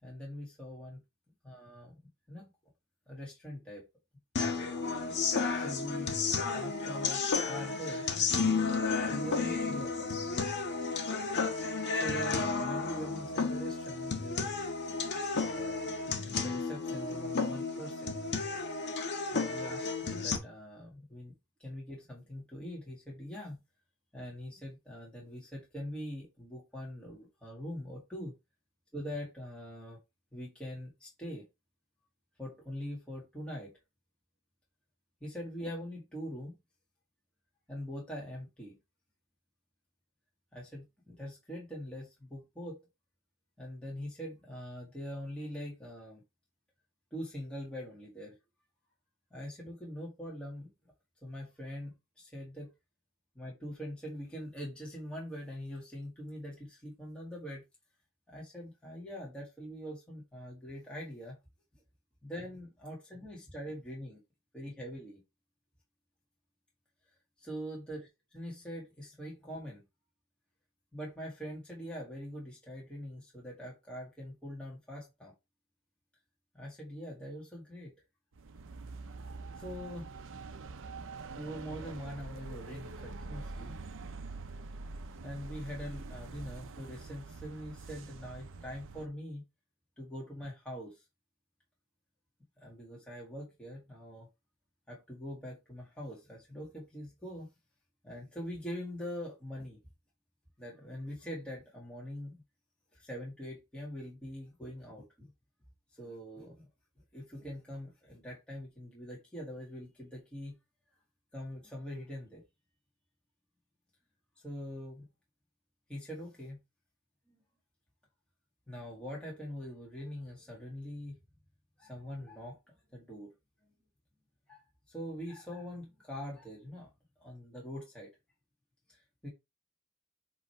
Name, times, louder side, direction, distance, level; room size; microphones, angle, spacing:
voice 1, 0.0-1.0 1.4-1.9 2.3-2.5 3.1-3.9 5.5-6.2 6.5-8.1 9.1-10.3 11.9-14.6 15.3-18.2 19.3-21.3 21.6-23.6 24.1-28.3 28.9-30.0 30.3-31.4 32.4-33.7 35.2-36.6 37.7-38.8 40.5-42.8 43.6-46.2 47.1-48.4 49.3-50.7 51.2-52.7 53.4-57.6 58.3-61.4 62.2-64.2 64.5-65.2 67.4-68.0 68.3-69.8 70.9-75.3 76.5-77.9 79.6-80.2 81.3-83.8 85.2-89.4 90.0-91.0 92.6-94.3 94.9-97.5 98.0-99.8 100.6-102.4 102.9-105.3 105.9-106.7 107.1-110.5 111.3-112.4 114.4-115.0 115.9-116.6 117.3-117.4 118.7-121.2 121.8-123.3 124.5-124.6 124.9-126.9 127.2-128.1 128.9-129.3, equal, 5° left, 1.9 m, -43 dB
sound 1, 4.4-20.4, left 4 dB, 50° left, 1.4 m, -32 dB
sound 2, 78.3-89.1, right 3 dB, 60° right, 0.7 m, -45 dB
7.9 x 3.2 x 4.6 m
head